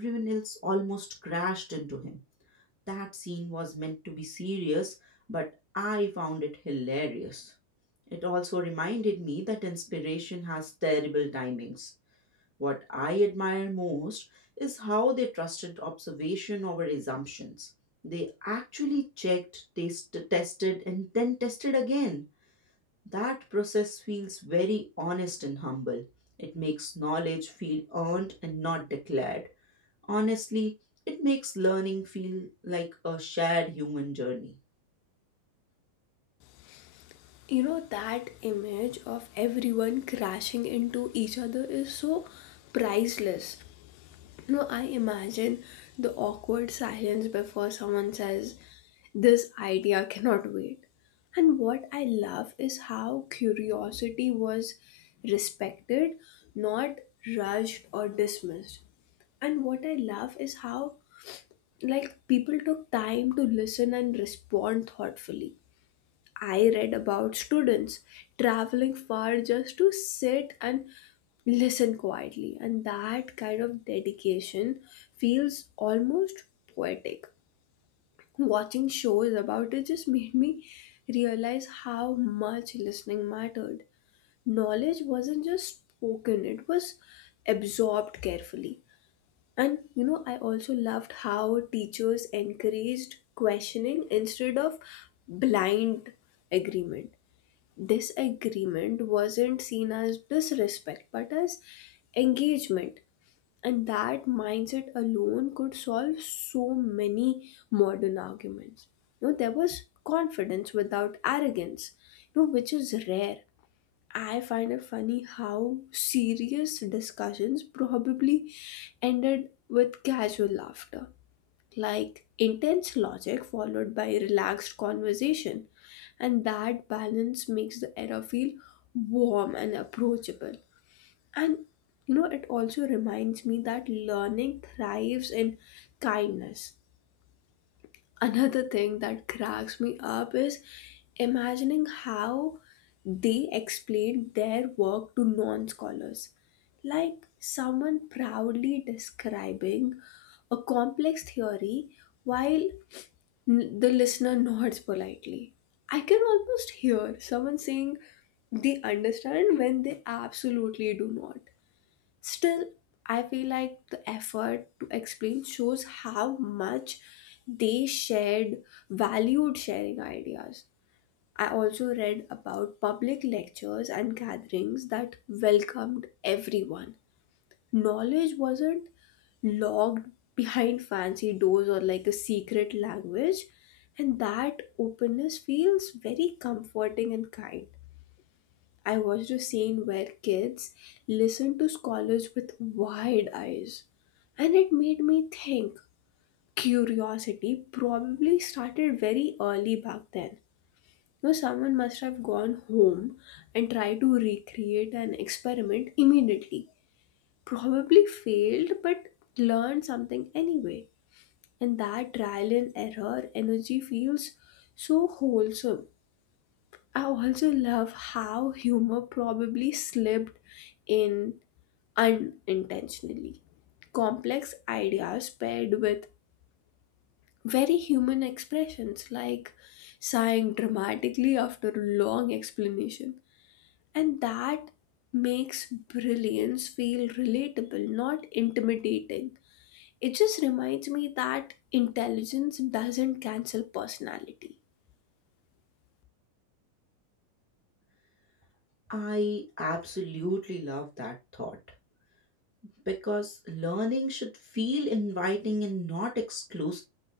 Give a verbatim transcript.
Everyone else almost crashed into him. That scene was meant to be serious, but I found it hilarious. It also reminded me that inspiration has terrible timings. What I admire most is how they trusted observation over assumptions. They actually checked, taste, tested, and then tested again. That process feels very honest and humble. It makes knowledge feel earned and not declared. Honestly, it makes learning feel like a shared human journey. You know, that image of everyone crashing into each other is so priceless. You know, I imagine the awkward silence before someone says, "This idea cannot wait." And what I love is how curiosity was respected, not rushed or dismissed. And what I love is how, like, people took time to listen and respond thoughtfully. I read about students traveling far just to sit and listen quietly, and that kind of dedication feels almost poetic. Watching shows about it just made me realize how much listening mattered. Knowledge wasn't just spoken, it was absorbed carefully. And you know, I also loved how teachers encouraged questioning instead of blind agreement. Disagreement wasn't seen as disrespect but as engagement. And that mindset alone could solve so many modern arguments. You know, there was confidence without arrogance, you know, which is rare. I find it funny how serious discussions probably ended with casual laughter, like intense logic followed by relaxed conversation. And that balance makes the era feel warm and approachable. And you know, it also reminds me that learning thrives in kindness. Another thing that cracks me up is imagining how they explained their work to non scholars. Like someone proudly describing a complex theory while n- the listener nods politely. I can almost hear someone saying they understand when they absolutely do not. Still, I feel like the effort to explain shows how much they shared, valued sharing ideas. I also read about public lectures and gatherings that welcomed everyone. Knowledge wasn't locked behind fancy doors or like a secret language, and that openness feels very comforting and kind. I watched a scene where kids listened to scholars with wide eyes, and it made me think curiosity probably started very early back then. No, someone must have gone home and tried to recreate an experiment immediately. Probably failed, but learned something anyway. And that trial and error energy feels so wholesome. I also love how humor probably slipped in unintentionally. Complex ideas paired with very human expressions like sighing dramatically after a long explanation. And that makes brilliance feel relatable, not intimidating. It just reminds me that intelligence doesn't cancel personality. I absolutely love that thought because learning should feel inviting and not exclusive.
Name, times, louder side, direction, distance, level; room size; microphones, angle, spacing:
voice 1, 0.0-2.2 2.9-4.9 5.3-5.4 5.7-7.5 8.2-11.9 12.6-14.2 14.6-17.7 18.0-22.2 23.1-26.0 26.4-29.4 30.1-30.7 31.2-34.5 248.9-251.5 252.9-256.8, left 1 dB, 15° right, 0.3 m, -31 dB
voice 2, 36.7-37.0 37.5-43.6 44.4-48.8 49.1-50.8 51.3-58.8 59.4-61.4 61.8-65.5 66.4-71.1 71.5-76.4 76.8-77.2 78.4-83.8 84.5-85.7 86.0-88.8 89.6-96.1 96.5-97.1 97.8-102.9 103.6-108.8 109.2-113.4 114.1-121.1 121.8-122.1 122.4-130.6 131.3-131.6 132.1-136.7 138.2-142.6 143.1-146.3 146.8-147.2 147.4-151.9 152.3-153.1 153.5-155.5 155.9-158.1 158.5-161.4 162.2-162.7 163.1-170.6 171.4-176.9 177.7-178.9 179.4-180.1 180.4-183.5 184.0-187.7 188.9-193.8 194.4-195.8 196.6-200.4 201.2-206.6 207.5-209.0 209.4-210.9 211.6-214.3 214.8-215.9 216.9-221.4 222.0-223.4 223.9-226.1 227.4-233.2 233.9-234.7 235.1-239.3 239.7-244.3, left 16 dB, 85° left, 2.2 m, -29 dB
8.1 x 5.0 x 2.4 m
omnidirectional pair, 3.9 m